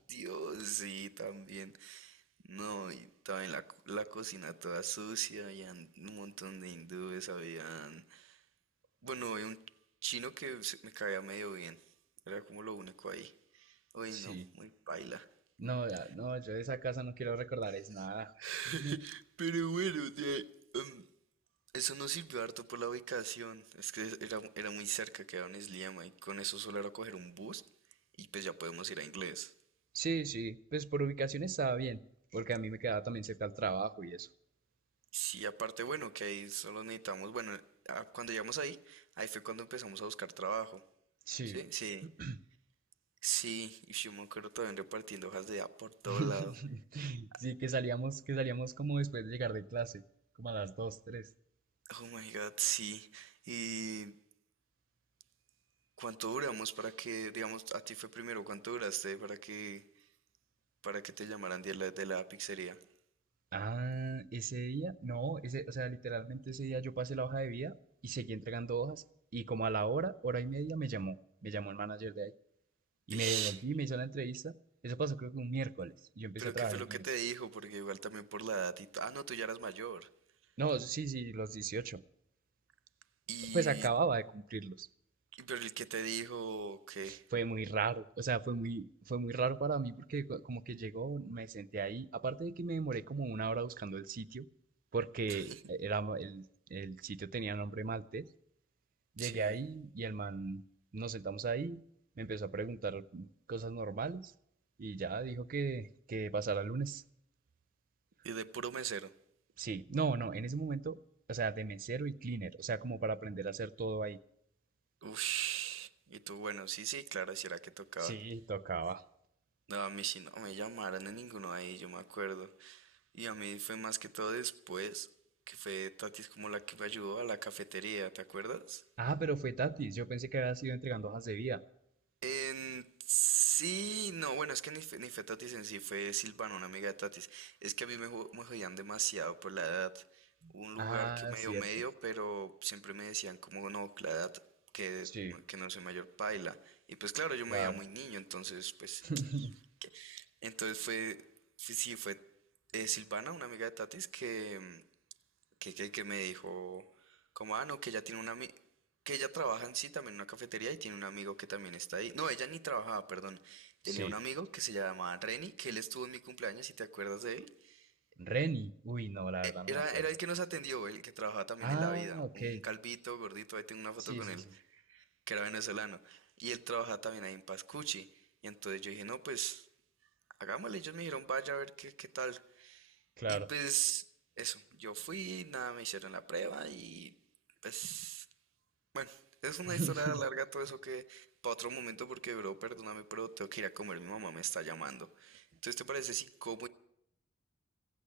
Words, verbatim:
Dios, sí, también. No, y también la, co- la cocina toda sucia, habían un montón de hindúes, habían... Bueno, había un chino que se- me caía medio bien, era como lo único ahí. Uy, no, Sí. muy paila. No, ya, no, yo de esa casa no quiero recordar es nada. Pero bueno, de- em, eso nos sirvió harto por la ubicación. Es que era, era muy cerca, quedaba en Sliema y con eso solo era coger un bus y pues ya podemos ir a inglés. Sí, sí, pues por ubicación estaba bien, porque a mí me quedaba también cerca al trabajo y eso. Sí, aparte, bueno, que ahí solo necesitamos, bueno, ah, cuando llegamos ahí, ahí fue cuando empezamos a buscar trabajo. Sí, Sí. sí, sí, y yo me acuerdo también repartiendo hojas de A por todo lado. Sí, que salíamos, que salíamos como después de llegar de clase, como a las dos, tres. Oh my God, sí. ¿Y cuánto duramos para que, digamos, a ti fue primero, cuánto duraste para que, para que te llamaran de la, de la pizzería? Ah, ese día, no, ese, o sea, literalmente ese día yo pasé la hoja de vida y seguí entregando hojas y como a la hora, hora y media me llamó, me llamó el manager de ahí y me devolví, me hizo la entrevista. Eso pasó creo que un miércoles y yo empecé a Pero ¿qué fue trabajar el lo que te lunes. dijo? Porque igual también por la edad y t- Ah, no, tú ya eras mayor. No, sí, sí, los dieciocho. Pues Y, acababa de cumplirlos. y pero el que te dijo que... Fue muy raro, o sea, fue muy, fue muy raro para mí porque co- como que llegó, me senté ahí, aparte de que me demoré como una hora buscando el sitio, porque era, el, el sitio tenía nombre maltés, llegué Sí. ahí y el man, nos sentamos ahí, me empezó a preguntar cosas normales y ya dijo que, que pasara el lunes. Y de puro mesero. Sí, no, no, en ese momento, o sea, de mesero y cleaner, o sea, como para aprender a hacer todo ahí. Uff. Y tú, bueno, sí, sí, claro, si era que tocaba. Sí, tocaba. No, a mí sí no me llamaron en ninguno de ahí, yo me acuerdo. Y a mí fue más que todo después, que fue Tatis como la que me ayudó a la cafetería, ¿te acuerdas? Ah, pero fue Tatis. Yo pensé que había sido entregando hojas de vida. En sí, no, bueno, es que ni fue, ni fue Tatis en sí, fue Silvana, una amiga de Tatis. Es que a mí me, jo- me jodían demasiado por la edad. Hubo un lugar que Ah, medio cierto. medio, pero siempre me decían como no, la edad, que, Sí, que no soy mayor paila. Y pues claro, yo me veía claro. muy niño, entonces pues... ¿qué? Entonces fue, fue- sí, fue eh, Silvana, una amiga de Tatis, que, que, que, que me dijo como, ah, no, que ella tiene una amiga, que ella trabaja en sí también en una cafetería y tiene un amigo que también está ahí. No, ella ni trabajaba, perdón. Tenía un Sí. amigo que se llamaba Renny, que él estuvo en mi cumpleaños, si te acuerdas de él. Renny. Uy, no, la verdad no me Era, era el acuerdo. que nos atendió, el que trabajaba también en la Ah, vida. ok. Un calvito, gordito, ahí tengo una foto Sí, con sí, él, sí. que era venezolano. Y él trabajaba también ahí en Pascuchi. Y entonces yo dije, no, pues hagámosle. Ellos me dijeron, vaya a ver qué, qué tal. Y Claro. pues eso, yo fui, nada, me hicieron la prueba y pues bueno, es una historia larga todo eso que para otro momento porque, bro, perdóname, pero tengo que ir a comer, mi mamá me está llamando. Entonces, ¿te parece si como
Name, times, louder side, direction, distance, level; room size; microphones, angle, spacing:
voice 1, 0.1-2.2 2.5-8.4 9.0-9.6 10.0-11.8 12.3-15.3 18.4-20.5 20.7-21.0 21.7-27.6 28.2-29.5 35.1-40.8 41.5-42.1 43.2-46.5 51.9-54.1 56.0-59.8 60.8-62.8 73.1-73.6 76.4-80.1 83.3-83.9 85.3-87.2 95.3-95.6 99.2-99.6 108.2-109.1 115.0-118.1 119.7-125.1 125.5-128.8 132.2-140.3 140.5-144.3 144.7-149.0 149.3-149.5 149.8-151.2 151.6-152.2 152.7-154.8 155.6-158.5 159.1-167.9 169.4-174.4 174.7-178.1 178.4-179.7 180.4-183.0 183.3-184.0 184.4-187.1 187.6-188.3 188.9-196.7, right 7 dB, 90° right, 0.6 m, -39 dB
voice 2, 14.1-14.5 15.6-18.3 18.7-19.0 29.9-32.0 32.3-34.3 41.3-41.6 42.2-42.4 46.1-50.0 50.4-51.3 63.5-67.7 68.0-69.0 69.3-71.2 71.4-72.3 73.1-74.5 74.8-77.0 80.6-82.0 83.5-84.9 87.0-94.5 94.9-98.3 99.2-100.6 100.9-101.8 102.2-104.3 104.8-107.0 109.6-111.0 111.3-114.2 118.0-119.0 129.0-131.6 140.4-141.7 145.1-145.3 147.5-147.8 149.0-149.5 163.8-164.1 168.2-170.0 171.6-172.6 174.0-174.4 183.2-183.5 189.7-190.2, right 4 dB, 45° right, 0.4 m, -37 dB
15.5 x 8.4 x 8.5 m
head